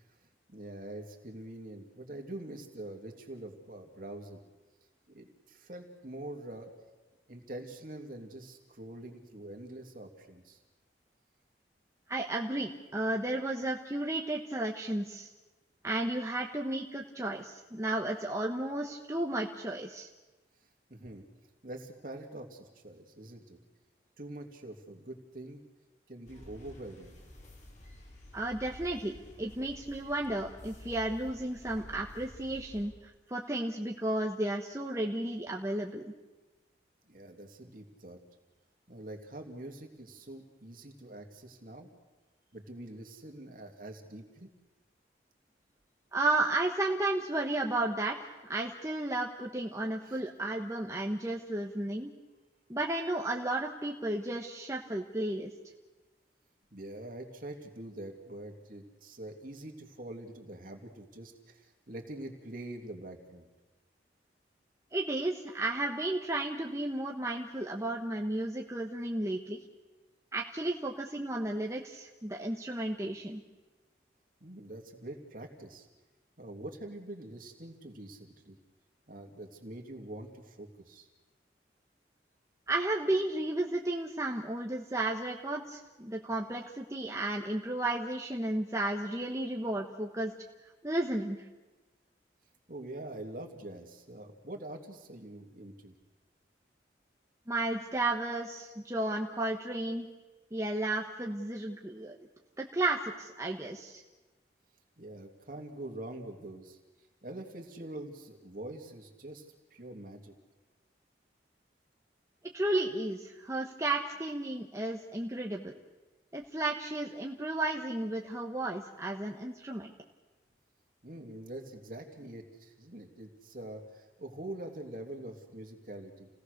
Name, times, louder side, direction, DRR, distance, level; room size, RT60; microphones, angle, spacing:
voice 1, 0.5-4.4 5.1-6.7 7.3-10.6 20.9-21.3 21.6-23.6 24.2-25.6 26.1-27.2 37.1-38.2 38.9-41.9 42.5-44.5 50.1-50.2 56.7-63.5 74.4-75.9 76.4-78.6 79.1-81.1 92.7-96.0 105.0-106.8 107.2-109.5 109.7-110.3 121.0-126.3, right 1 dB, 50° right, 3 dB, 2.7 m, -45 dB
voice 2, 12.1-15.3 15.8-20.1 28.3-36.0 46.1-52.1 52.7-55.5 64.9-69.6 70.3-73.4 82.7-90.3 90.8-91.5 97.5-100.1 100.5-102.1 102.6-104.0 112.5-115.7 116.3-119.9, right 2 dB, 15° right, 0 dB, 1.2 m, -33 dB
sound 1, 26.3-32.9, left 1 dB, 40° left, 3.6 m, -51 dB
29.0 x 18.0 x 6.7 m, 1.2 s
head